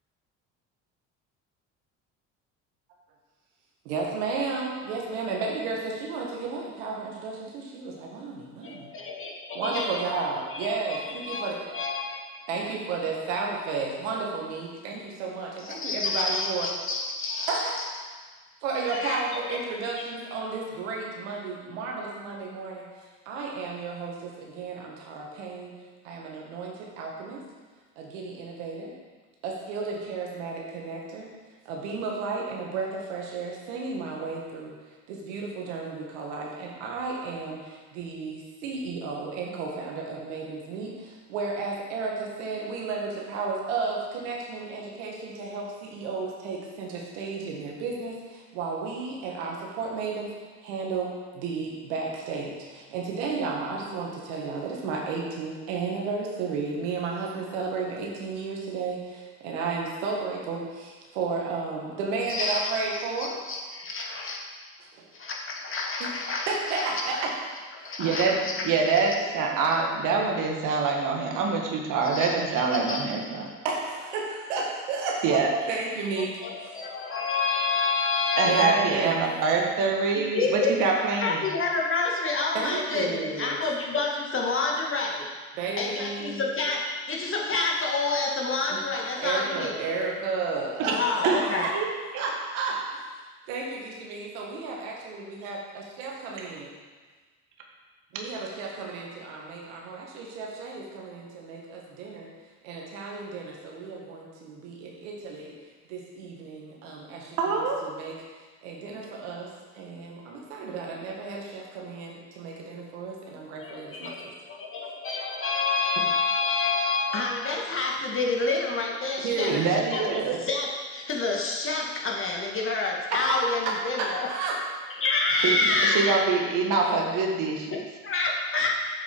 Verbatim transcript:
Yes, ma'am. Yes, ma'am. And baby girl said she wanted to give her a powerful introduction too. She was like, "Mommy, mommy." Wonderful job. Yes. Thank you for the thank you for the sound effects. Wonderful, Neek. Thank you so much. And thank you everybody for for your powerful introductions on this great Monday, marvelous Monday morning. I am your hostess again. I'm Tara Payne. I am an anointed alchemist, a giddy innovator, a skilled and charismatic connector, a beam of light and a breath of fresh air, singing my way through this beautiful journey we call life. And I am the C E O and co-founder of Maven's Meet, where, as Erica said, we leverage the powers of connection and education to help C E Os take center stage in their business, while we and our support mavens handle the backstage. And today, y'all, I just wanted to tell y'all that it's my eighteenth anniversary. Me and my husband celebrating eighteen years today, and I am so grateful for um, the man that I prayed for. Yeah, that, yeah, that, I, that one didn't sound like no hand. I'm with you, Tara. That didn't sound like no hand. Yeah. Thank you, Nick. A happy anniversary. What you got planned? Happy anniversary. Oh my goodness. I hope you bought you some lingerie. Baby. And got you some cat get you some castor oil and some lingerie. That's all you need. Erica. Oh, okay. Thank you, Ishimi. So we have actually we have a chef coming in. We have a chef coming in to um, make our home. Actually, Chef Shay is coming in to make us dinner, an Italian dinner. So we are going to be in Italy this evening um, as she wants to make a dinner for us. And I'm excited about it. I've never had a chef come in to make a dinner for us, and I'm grateful that it's my sister. Honey, that's hot to diddy living right there. She got a chef, the chef come in and give her an Italian dinner. She, she gonna be eating off her good dishes.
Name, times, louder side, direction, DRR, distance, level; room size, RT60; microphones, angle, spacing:
voice 1, 3.8-8.8 9.5-11.7 12.5-16.7 17.5-17.7 18.6-22.9 23.2-25.7 26.0-27.4 27.9-28.9 29.4-31.3 31.6-34.8 35.1-50.3 50.6-63.3 64.8-65.1 66.0-66.1 66.5-67.3 68.4-68.6 73.6-75.2 75.7-76.3 76.6-76.7 78.4-79.2 82.5-83.6 85.5-86.4 88.7-91.7 92.1-93.1 93.5-96.7 98.1-102.3 102.6-105.5 105.9-108.2 108.6-114.3 119.2-119.9 123.1-123.4 123.6-124.6, right 4 dB, 80° right, -1 dB, 1.8 m, -33 dB
voice 2, 9.2-10.0 10.5-11.0 11.2-11.4 11.7-12.2 15.6-17.7 18.9-19.2 19.5-19.6 19.8-19.9 62.3-62.7 63.2-64.4 65.1-66.8 67.1-67.2 67.8-68.5 68.8-69.2 72.0-73.0 75.3-75.4 76.4-78.8 80.3-80.8 81.2-85.3 85.8-89.8 91.0-91.7 113.6-124.3 125.0-126.2 127.7-128.7, left 3 dB, 35° left, -1 dB, 1.9 m, -28 dB
voice 3, 68.0-73.5 75.2-75.5 78.4-81.5 90.9-91.0 91.2-91.4 91.7-91.9 107.4-107.8 119.5-120.4 125.4-127.8, right 4 dB, 60° right, 1 dB, 1.6 m, -25 dB
7.3 x 7.0 x 4.6 m, 1.4 s
hypercardioid pair, 65°, 34 cm